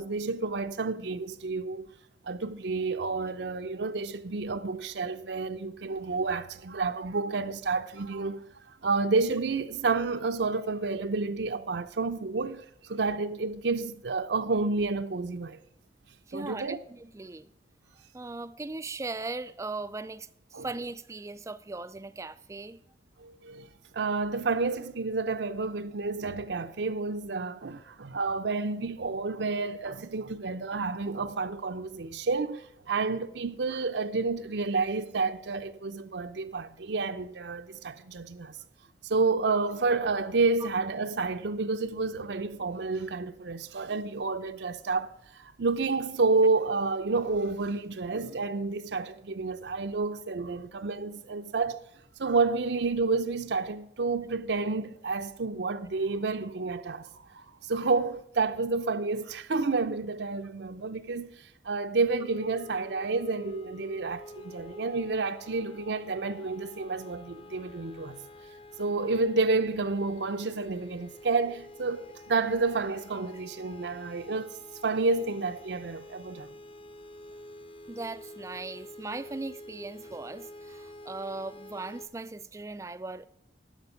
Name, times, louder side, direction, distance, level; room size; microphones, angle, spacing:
voice 1, 0.0-1.9 2.2-15.6 16.3-16.8 20.5-20.7 23.2-23.7 23.9-38.5 39.0-51.8 52.2-68.2 68.8-74.6 74.8-76.5, right 3 dB, 75° right, 0.6 m, -30 dB
voice 2, 16.3-17.5 18.1-22.8 40.6-40.7 77.9-83.3, right 3 dB, 15° right, 0.3 m, -38 dB
sound 1, 62.2-82.1, left 1 dB, 30° left, 0.6 m, -48 dB
11.5 x 5.8 x 8.2 m
head